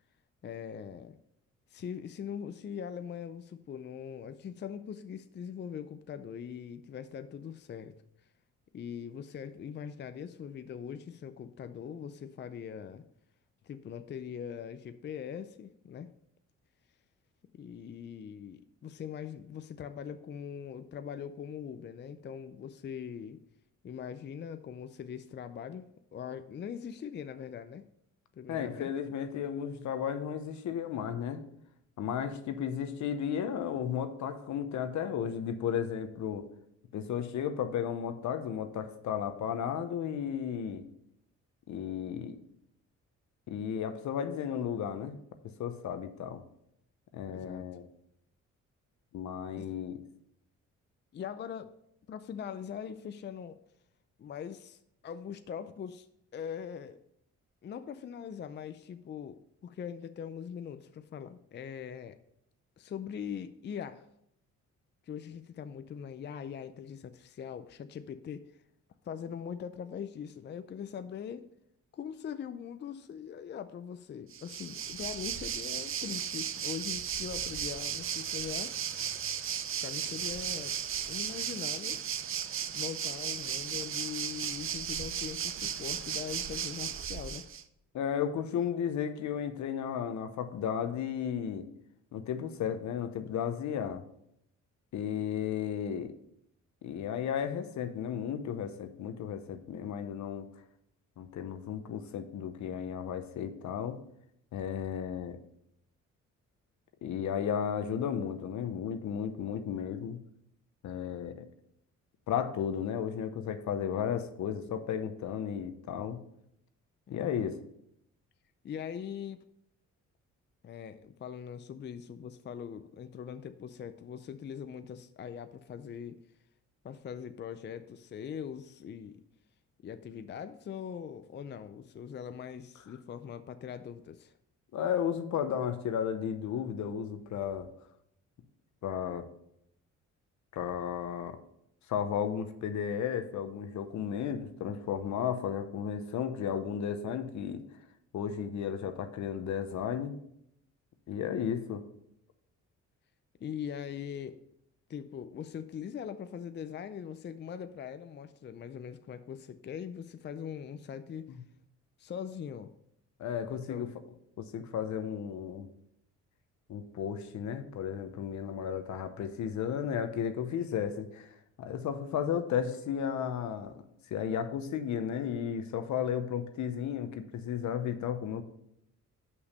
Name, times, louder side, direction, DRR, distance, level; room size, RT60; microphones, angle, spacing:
voice 1, 0.4-1.2 1.7-7.9 8.7-13.0 13.6-16.1 17.5-23.4 23.8-27.9 28.4-28.9 47.3-47.7 49.6-49.7 51.1-51.7 52.1-53.6 54.2-56.1 56.3-57.0 57.6-62.2 62.8-64.1 65.0-68.6 69.0-71.5 71.9-78.7 79.8-80.8 81.1-82.0 82.7-87.5 117.1-117.5 118.6-119.4 120.6-126.2 126.8-129.2 129.8-134.3 153.4-154.4 154.9-161.4 162.0-162.7 163.5-163.9, left 8 dB, 35° left, 11 dB, 0.5 m, -41 dB
voice 2, 28.5-31.4 32.0-36.5 36.9-40.8 41.7-42.4 43.5-45.2 45.6-46.4 47.1-47.9 49.1-50.0 87.9-91.7 92.1-94.0 94.9-96.1 96.8-100.5 101.2-104.0 104.5-105.4 107.0-110.2 110.8-111.4 112.3-116.2 117.1-117.6 134.7-137.7 138.8-139.3 140.5-141.4 141.9-147.6 148.1-150.2 151.1-151.8 163.2-163.9 164.4-165.7 166.7-171.3 171.6-173.8 174.1-178.4, left 8 dB, 70° left, 9 dB, 0.8 m, -34 dB
Waves surf, 74.3-87.6, right 8 dB, 45° right, 0.6 m, -35 dB
6.3 x 5.8 x 5.4 m, 0.75 s
cardioid pair, 90°, 30 cm